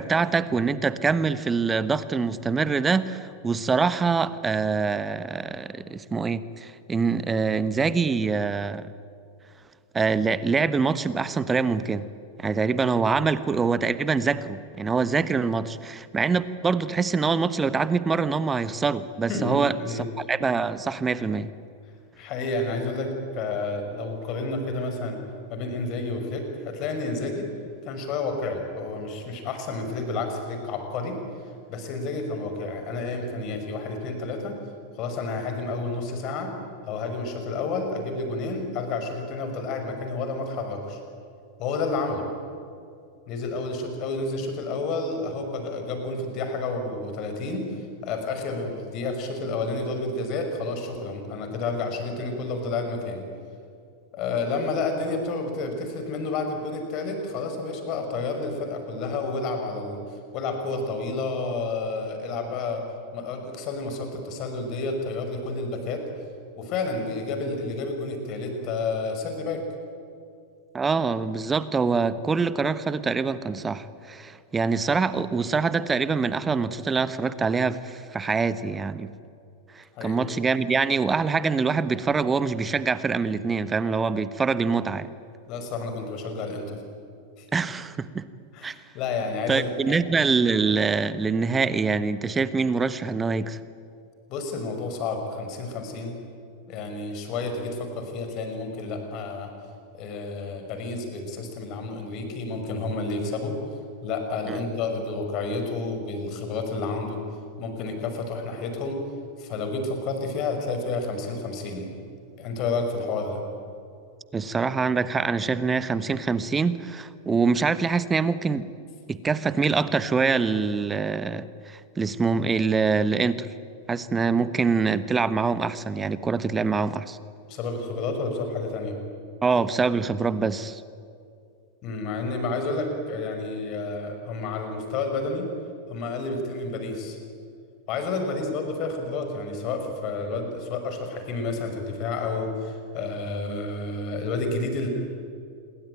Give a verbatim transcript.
بتاعتك وإن أنت تكمل في الضغط المستمر ده. والصراحة آه اسمه إيه إن آه إنزاجي آه آه لعب الماتش بأحسن طريقة ممكنة. يعني تقريبا هو عمل كل هو تقريبا ذاكره، يعني هو ذاكر الماتش، مع ان برضه تحس ان هو الماتش لو اتعاد مية مره ان هم هيخسروا، بس هو الصراحه لعبها صح مية في المية. حقيقة أنا عايز أقول لك آه، لو قارنا كده مثلا ما بين إنزاجي وفليك هتلاقي إن إنزاجي كان شوية واقعي. هو مش مش أحسن من فليك، بالعكس فليك عبقري، بس إنزاجي كان واقعي. أنا إيه إمكانياتي؟ واحد اتنين تلاتة، خلاص أنا ههاجم أول نص ساعة أو هاجم الشوط الأول أجيب لي جونين، أرجع الشوط التاني أفضل قاعد مكاني ولا ما أتحركش. وهو ده اللي عمله. نزل اول الشوط الاول نزل الشوط الاول هوبا جاب جون في الدقيقه حاجه وتلاتين، في اخر دقيقه في الشوط الاولاني ضربه جزاء، خلاص شكرا انا كده هرجع الشوط التاني كله افضل قاعد مكاني. أه لما لقى الدنيا بتفلت منه بعد الجون التالت، خلاص يا باشا بقى طير للفرقه كلها والعب على والعب كور طويله، العب بقى اكسر لي مسارات التسلل ديت، طير لي كل الباكات. وفعلا اللي جاب اللي جاب الجون التالت أه سيرد باك. اه بالظبط، هو كل قرار خده تقريبا كان صح. يعني الصراحة والصراحة ده تقريبا من أحلى الماتشات اللي أنا اتفرجت عليها في حياتي يعني. كان ماتش حقيقي. جامد يعني، وأحلى حاجة إن الواحد بيتفرج وهو مش بيشجع فرقة من الاتنين، فاهم؟ اللي هو بيتفرج المتعة يعني. لا الصراحه انا كنت بشجع الانتر. لا يعني عايز طيب أقول- بالنسبة لل... للنهائي، يعني أنت شايف مين مرشح إن هو يكسب؟ بص الموضوع صعب، خمسين خمسين. يعني شوية تيجي تفكر فيها تلاقي إن ممكن لأ آه، آه، باريس بالسيستم اللي عامله إنريكي ممكن هما اللي يكسبوا، لأ الإنتر بواقعيته بالخبرات اللي عنده ممكن الكفة تروح ناحيتهم. فلو جيت فكرت فيها هتلاقي فيها خمسين خمسين. أنت إيه رأيك في الحوار ده؟ الصراحة عندك حق، أنا شايف إن هي خمسين خمسين، ومش عارف ليه حاسس إن هي ممكن الكفة تميل أكتر شوية ل لاسمهم إيه ل- لإنتر. حاسس إنها ممكن تلعب معاهم أحسن، يعني الكرة تتلعب معاهم أحسن. بسبب الخبرات ولا بسبب حاجة تانية؟ اه بسبب الخبرات بس. مع إني ما عايز أقول لك يعني آه، هم على المستوى البدني هم أقل بكتير من باريس. وعايز اقول لك باريس برضه فيها خبرات، يعني سواء في في الواد سواء اشرف حكيمي مثلا في الدفاع او آه، الواد الجديد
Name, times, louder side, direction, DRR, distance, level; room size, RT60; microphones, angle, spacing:
voice 1, 0.0-8.9 9.9-12.1 12.4-21.5 70.7-79.1 79.7-85.1 87.5-88.2 88.6-88.7 89.5-93.6 104.5-104.6 114.3-118.7 119.1-123.5 123.9-127.2 129.4-130.8, right 4 dB, 15° right, 14 dB, 1.2 m, -25 dB
voice 2, 19.3-20.1 22.2-25.2 25.5-27.5 27.8-34.5 35.0-36.5 36.8-41.0 41.6-42.2 43.3-47.7 48.0-53.2 54.1-62.8 63.1-66.0 66.6-69.6 79.9-80.3 85.5-86.8 87.4-87.5 88.5-90.0 94.3-96.1 96.7-99.5 100.0-103.6 104.0-107.2 107.6-109.0 109.4-112.0 112.4-113.4 127.5-128.9 131.8-135.5 135.9-137.2 137.9-144.9, left 3 dB, 40° left, 5 dB, 5.8 m, -30 dB
28.0 x 22.5 x 9.2 m, 2.4 s
figure-of-eight pair, 90°, 0 cm